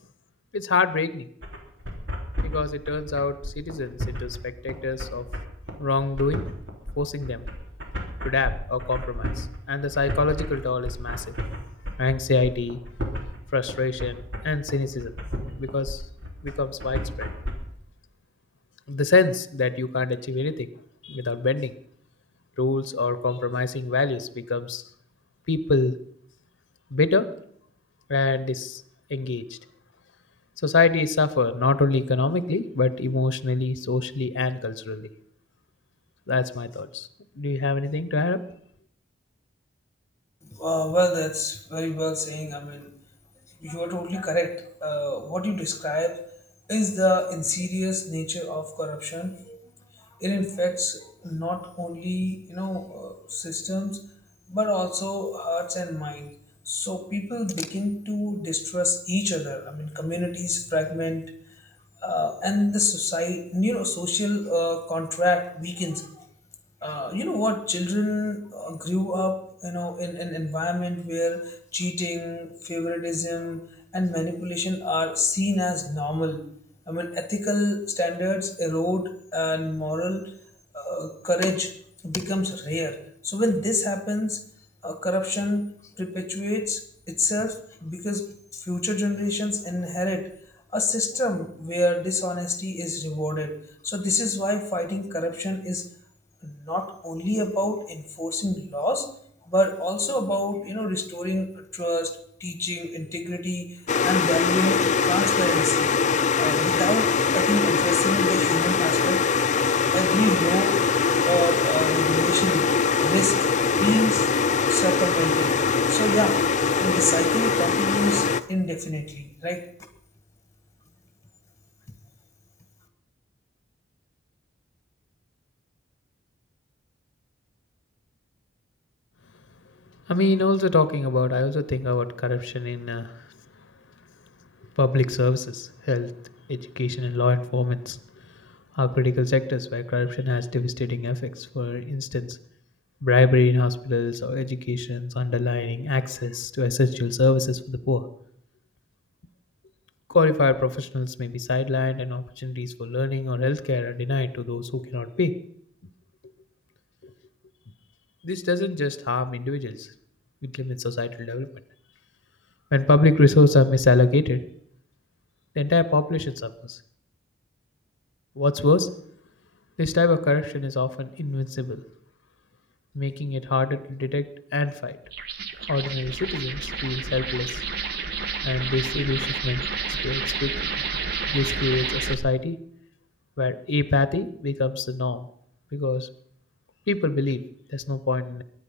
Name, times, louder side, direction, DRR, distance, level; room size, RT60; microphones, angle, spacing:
voice 1, 0.5-1.3 2.4-5.2 5.8-6.4 7.0-7.4 8.2-11.2 12.0-12.8 13.5-15.1 15.6-16.0 16.4-17.3 18.9-20.7 21.0-21.7 22.6-24.8 25.5-26.0 26.9-27.3 28.1-28.8 29.1-29.6 30.6-35.1 36.3-37.1 37.4-38.4 130.1-133.2 134.8-136.1 136.5-138.0 138.7-142.4 143.0-148.0 150.1-155.4 158.2-159.9 160.4-161.5 162.7-164.4 165.6-166.8 168.4-168.9 169.8-171.8 172.9-174.3 174.5-175.0 175.7-177.6 178.5-180.7 181.3-182.6 183.4-185.3 185.7-186.1 186.9-187.4 187.7-188.4, left 3 dB, 90° left, 15 dB, 0.8 m, -24 dB
sound 1, 1.4-17.5, equal, 75° right, 3.5 m, -32 dB
voice 2, 40.4-42.9 43.6-44.5 44.8-46.2 46.7-49.6 50.2-54.0 54.5-56.3 56.7-61.2 62.0-66.1 66.8-69.4 69.6-73.6 73.9-76.4 76.9-80.3 80.7-81.7 82.0-83.0 83.2-84.4 84.8-85.6 86.0-87.6 87.8-88.3 88.5-90.2 90.7-93.5 93.8-95.9 96.4-99.1 99.5-103.7 104.0-105.9 106.4-109.2 109.9-111.0 111.3-112.6 112.9-113.4 113.8-114.3 114.6-115.5 115.9-119.6, left 1 dB, 15° left, 8 dB, 1.7 m, -27 dB
sound 2, 103.9-118.4, left 5 dB, 40° left, 0.5 m, -22 dB
sound 3, 175.1-182.1, right 5 dB, 55° right, 1.1 m, -30 dB
22.5 x 9.3 x 5.5 m, 0.67 s
head